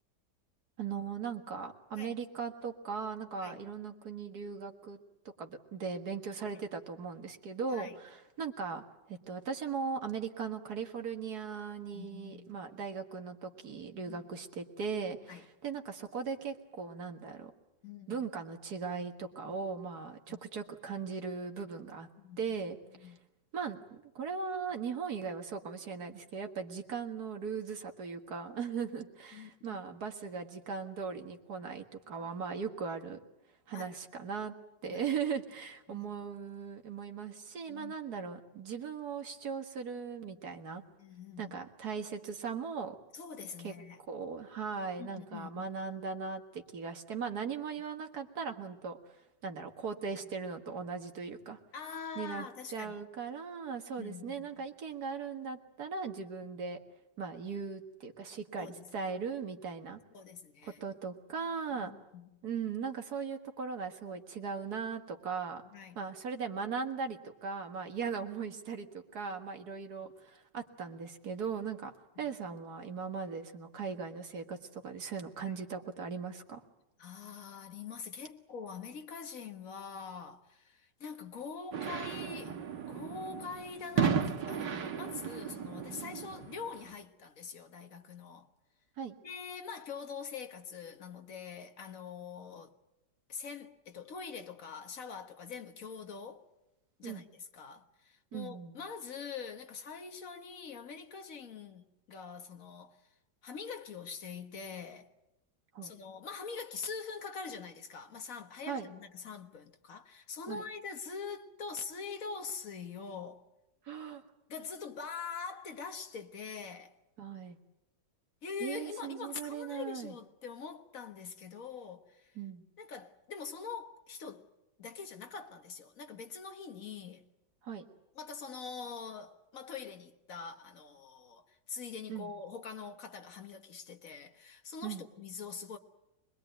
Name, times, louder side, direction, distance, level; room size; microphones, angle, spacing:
voice 1, 0.8-5.0 5.4-17.5 18.1-22.1 22.4-23.1 23.5-33.2 33.7-34.5 34.8-40.8 41.4-43.0 43.6-43.8 44.1-51.6 52.2-52.5 52.7-56.8 57.2-60.0 60.6-61.9 62.4-65.6 66.0-76.6 89.0-89.2 97.0-97.2 98.3-98.8 105.7-105.9 108.7-108.9 110.5-110.6 113.8-114.2 117.2-117.6 118.6-120.1 122.4-122.6 127.6-127.8 132.1-132.3 134.8-135.0, right 5 dB, 60° right, 2.2 m, -39 dB
voice 2, 11.9-12.5 14.1-14.3 15.3-15.5 17.8-18.3 19.5-19.6 20.3-20.4 22.2-22.4 22.9-23.2 29.3-29.8 32.2-32.3 33.7-34.0 34.8-35.0 35.9-36.1 37.7-37.9 41.0-41.6 43.1-44.0 45.0-45.6 50.1-50.2 51.7-53.0 54.0-54.7 58.6-59.0 60.1-60.8 61.7-62.4 65.7-66.0 70.0-70.1 72.2-72.3 75.4-75.6 77.0-88.5 89.2-92.7 93.3-96.5 97.0-103.0 103.4-105.1 105.8-113.5 114.5-116.9 118.4-122.3 122.8-124.5 124.8-127.3 128.2-135.8, left 5 dB, 50° left, 1.8 m, -44 dB
sound 1, 81.7-86.9, right 6 dB, 80° right, 2.0 m, -35 dB
25.0 x 20.5 x 9.2 m
omnidirectional pair, 1.9 m